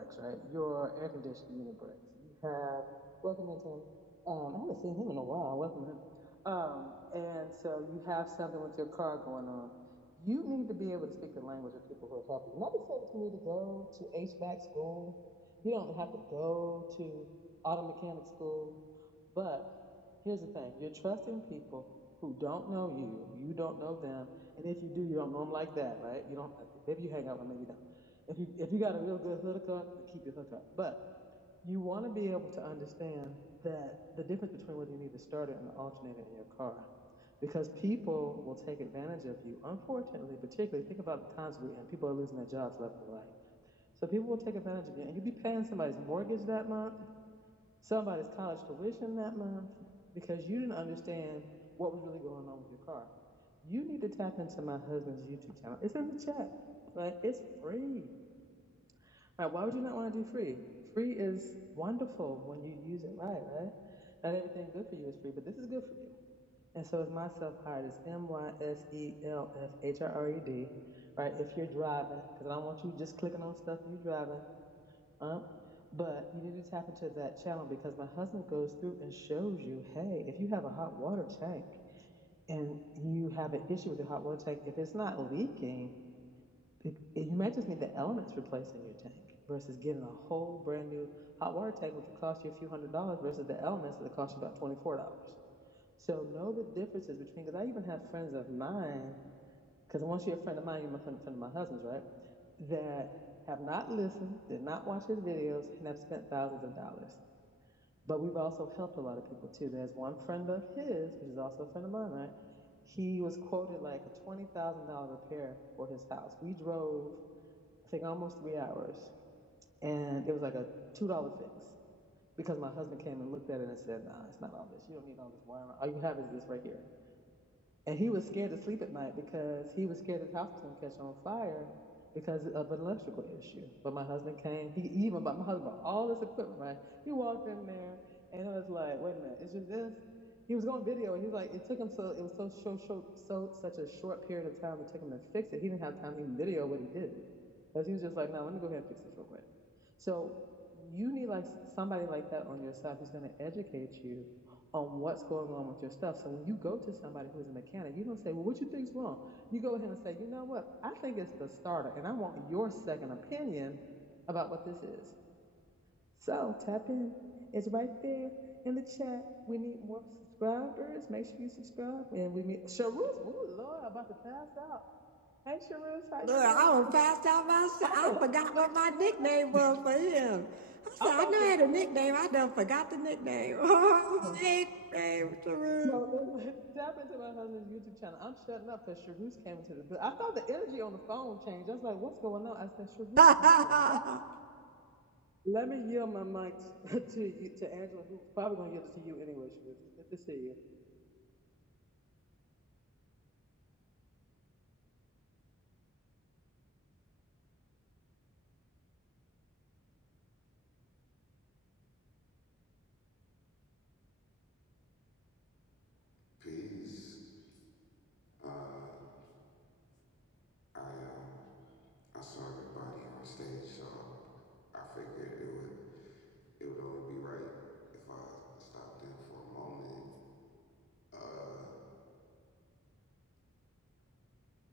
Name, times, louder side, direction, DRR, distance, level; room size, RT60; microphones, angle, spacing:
voice 1, 0.0-2.8 3.2-3.9 4.2-6.0 6.4-9.7 10.2-11.7 12.0-15.1 15.6-17.3 17.6-18.8 19.4-19.6 20.2-21.8 22.2-24.3 24.6-27.8 28.3-31.0 31.6-36.9 37.4-43.3 44.0-46.9 47.8-49.7 50.1-51.5 51.8-53.1 53.6-56.5 56.9-58.1 59.1-60.6 60.9-61.4 61.7-63.7 64.2-66.1 66.7-70.7 71.2-74.4 75.2-75.4 75.9-81.6 82.0-82.1 82.5-85.9 86.8-89.2 89.5-91.1 91.4-95.1 96.1-99.2 99.9-102.0 102.6-103.1 103.5-107.1 108.1-109.2 109.6-112.3 112.9-114.0 114.3-117.1 117.9-119.1 119.8-120.7 120.9-121.5 122.4-126.8 127.9-131.7 132.1-136.8 137.1-138.0 138.3-139.9 140.5-143.0 143.3-147.2 147.7-148.8 149.2-149.4 150.0-150.3 150.7-151.5 151.8-159.2 159.5-163.8 164.3-165.0 166.2-167.1 167.5-168.3 168.6-170.0 170.4-174.8 175.4-176.9 177.8-178.2 178.5-178.6 178.9-179.6 181.0-181.8 184.2-184.4 185.8-193.5 193.9-194.0 195.4-196.5 196.8-199.7 200.3-200.5, right 1 dB, 15° right, 6 dB, 1.2 m, -39 dB
voice 2, 176.2-180.5 180.9-184.6 184.9-185.9 193.2-194.2, right 5 dB, 40° right, 12 dB, 0.7 m, -27 dB
voice 3, 216.4-217.6 218.4-219.3 220.7-221.5 222.1-224.1 224.7-226.3 226.6-227.6 227.9-230.1 231.1-231.8, equal, 50° left, -2 dB, 4.0 m, -47 dB
25.0 x 22.0 x 9.9 m, 2.3 s
head